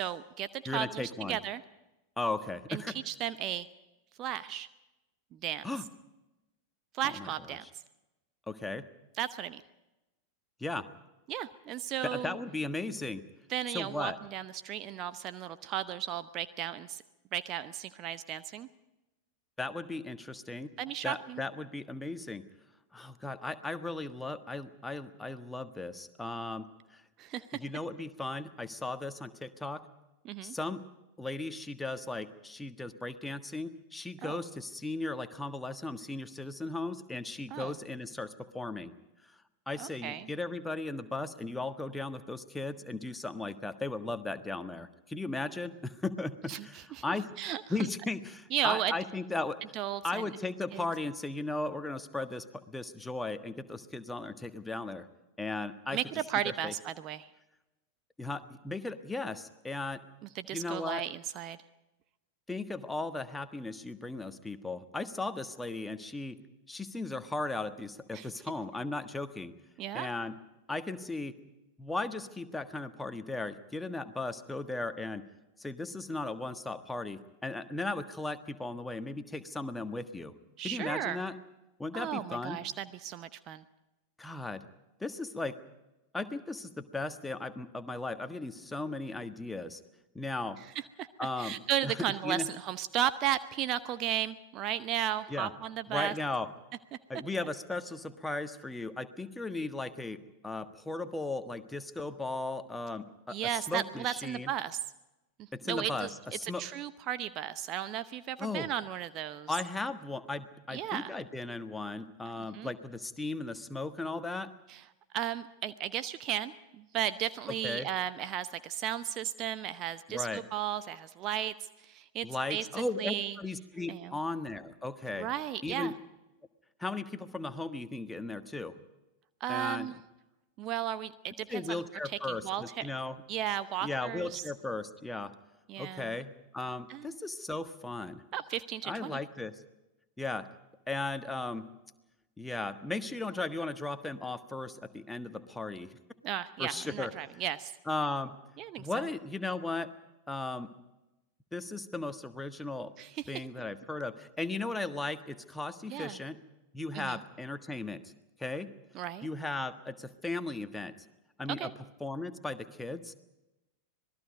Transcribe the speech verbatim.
So get the You're gonna toddlers take one. together Oh, okay. and teach them a flash dance. Oh Flash my mob gosh. dance. Okay. That's what I mean. Yeah. Yeah, and That that so would be amazing. then, you So know, walking what? down the street and all of a sudden little toddlers all break down and s break out in synchronized dancing. That would be interesting. That'd be That shocking. that would be amazing. Oh god, I I really love I I I love this. Um, you know what'd be fun? I saw this on TikTok. Mhm. Some lady, she does, like she does break dancing. She Oh. goes to senior, like, convalescent homes, senior citizen homes, and she Oh. goes in and starts performing. I say, "You Okay. get everybody in the bus, and you all go down with those kids and do something like that." They would love that down there. Can you imagine? I we think You know, I ad I think that would adults I would and take the kids. party and say, "You know what? We're gonna spread this p this joy and get those kids on there and take 'em down there." And I Make could it a just see party their bus, by face. the way, Yeah, make it yes, and with the you know disco light what? inside. Think of all the happiness you bring those people. I saw this lady, and she she sings her heart out at these at this home. I'm not joking, Yeah? and I can see why just keep that kind of party there? Get in that bus, go there, and say, "This is not a one-stop party," and and then I would collect people on the way and maybe take some of them with you. Can you imagine Sure. that? Wouldn't that be Oh my fun? gosh, that'd be so much fun. God, this is like I think this is the best day I of my life. I'm getting so many ideas. Now, um, Go to the you know convalescent home. Stop that pinochle game right now. Hop Yeah, on the right bus. now, uh, we have a special surprise for you. I think you're gonna need, like, a, uh, portable, like, disco ball, um, a a Yes, that smoke well, that's in the machine. bus. N It's in no, the it's a bus. A it's a smo true party bus. I don't know if you've ever been on Oh, one of I those. have one I I think Yeah. I've been in one, um, Mhm. like, with the steam and the smoke and all that? Um, I I guess you can, but definitely, Okay. um, it has, like, a sound system, it has disco Right. balls, it has lights. It's Lights oh, basically, everybody's you getting know on there, okay. Right, yeah. Even how many people from the home do you think get in there too? And Um, well, are we it let's say depends on if we're wheelchair taking first 'cause, you Walter know Yeah, yeah, wheelchair walkers. first, yeah. Yeah. Okay, um, Uh this is so fun. About fifteen to I twenty. like this. Yeah, and, um, yeah, make sure you don't drive. You wanna drop them off first at the end of the party Ah, for yeah, I'm not sure. driving, yes. Um, Yeah, I think what so. a you know what? Um, this is the most original thing that I've heard of, and you know what I like? It's cost Yeah. efficient. You Mhm. have entertainment, 'kay? Right. You have it's a family event. I mean, a Okay. performance by the kids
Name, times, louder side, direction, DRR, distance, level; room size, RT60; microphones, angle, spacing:
voice 1, 0.0-1.6 2.7-3.7 4.2-4.7 5.3-5.6 6.9-7.6 9.2-9.6 11.3-12.4 13.5-17.0 17.3-18.7 20.8-21.4 27.2-27.6 30.2-30.5 34.2-34.4 37.5-37.7 39.8-40.3 46.5-47.0 47.4-47.6 48.5-48.9 49.7-50.3 50.7-50.8 55.9-57.3 60.3-61.6 68.1-68.3 69.8-70.1 80.6-81.2 81.9-83.6 91.0-91.1 91.4-96.1 103.3-104.8 105.6-106.1 106.6-109.6 110.7-111.1 112.5-112.7 114.7-114.8 115.1-121.5 121.8-122.7 123.0-123.3 123.9-124.2 125.1-125.9 129.4-129.9 130.6-131.8 132.3-132.6 133.3-134.4 135.7-136.1 136.9-137.1 138.3-139.2 146.2-147.7 148.6-149.0 153.0-153.2 155.9-156.2 156.9-157.2 158.9-159.3 161.6-161.7, right 11 dB, 35° right, 12 dB, 0.8 m, -35 dB
voice 2, 0.6-1.4 2.2-2.9 5.6-5.9 7.0-7.3 7.6-7.7 8.5-8.9 10.6-10.9 12.0-13.2 13.7-14.2 19.6-20.7 21.0-22.5 22.9-26.7 26.9-27.0 27.5-29.8 30.4-30.8 31.2-38.9 39.7-47.4 47.7-49.6 50.0-55.1 55.4-56.0 56.4-56.7 58.2-60.0 60.5-61.0 62.5-66.4 66.7-69.5 69.9-70.4 70.7-71.4 71.8-75.2 75.6-80.3 80.6-81.3 81.8-82.6 84.2-84.6 85.0-85.6 86.1-89.8 90.1-90.6 91.2-91.6 91.8-92.0 92.2-92.5 95.3-95.5 95.9-96.5 97.1-104.5 105.5-106.6 108.4-108.7 109.5-114.5 117.6-117.9 120.1-120.5 122.2-125.3 125.6-125.9 126.8-128.8 129.5-129.9 131.5-133.2 133.8-135.3 135.8-138.2 138.8-139.6 140.2-140.5 140.9-141.7 142.4-145.9 146.6-147.1 147.9-148.3 148.8-149.9 150.3-150.7 151.5-152.9 153.3-156.4 156.7-158.0 158.4-158.7 159.2-160.9 161.4-161.7 162.0-163.1, left 2 dB, 10° left, 8 dB, 1.4 m, -36 dB
26.0 x 20.0 x 5.2 m, 0.99 s
figure-of-eight pair, 90°, 0 cm